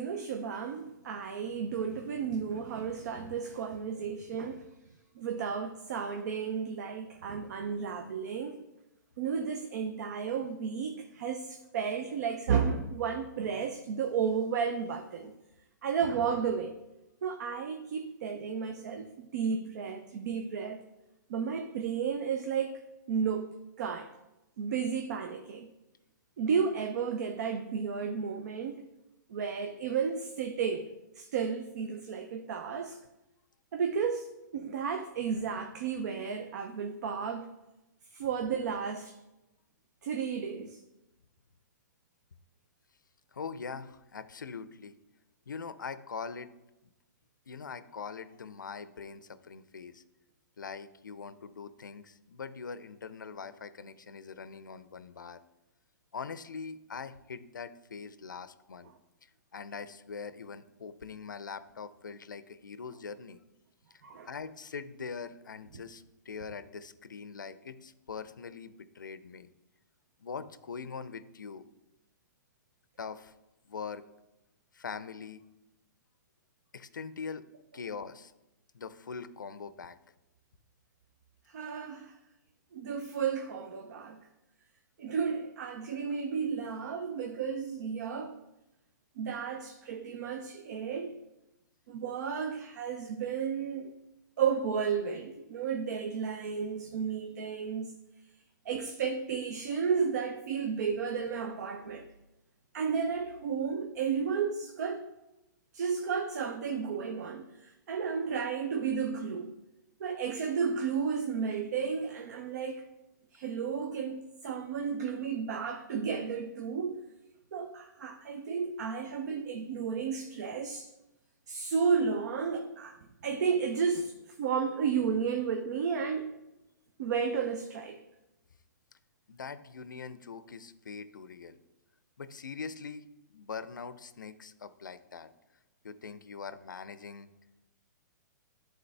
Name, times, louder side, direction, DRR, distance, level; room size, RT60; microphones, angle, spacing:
voice 1, 0.0-4.7 5.2-8.6 9.2-15.3 15.8-16.8 17.2-20.8 21.3-22.8 23.1-23.5 23.8-24.1 24.6-25.7 26.4-28.8 29.3-30.9 31.2-33.0 33.7-34.3 34.5-37.5 38.1-39.2 40.0-40.8 64.0-64.3 81.5-82.2 82.7-84.2 85.0-88.4 89.2-91.2 91.9-93.9 94.4-98.0 98.7-102.1 102.7-105.0 105.7-109.5 110.0-112.9 113.3-117.0 117.5-120.9 121.5-124.1 124.4-126.4 127.0-128.0, right 6 dB, 60° right, 6 dB, 0.6 m, -33 dB
voice 2, 43.3-44.9 45.5-46.5 47.5-50.0 50.6-55.4 56.1-58.9 59.2-63.4 64.3-69.5 70.2-71.7 73.0-73.3 73.7-74.0 74.7-75.4 76.7-77.4 77.7-78.3 78.7-80.0 129.3-131.6 132.2-133.0 133.3-135.3 135.8-137.3, left 5 dB, 85° left, 13 dB, 0.5 m, -42 dB
11.0 x 3.9 x 3.3 m, 0.94 s
hypercardioid pair, 125°, 10 cm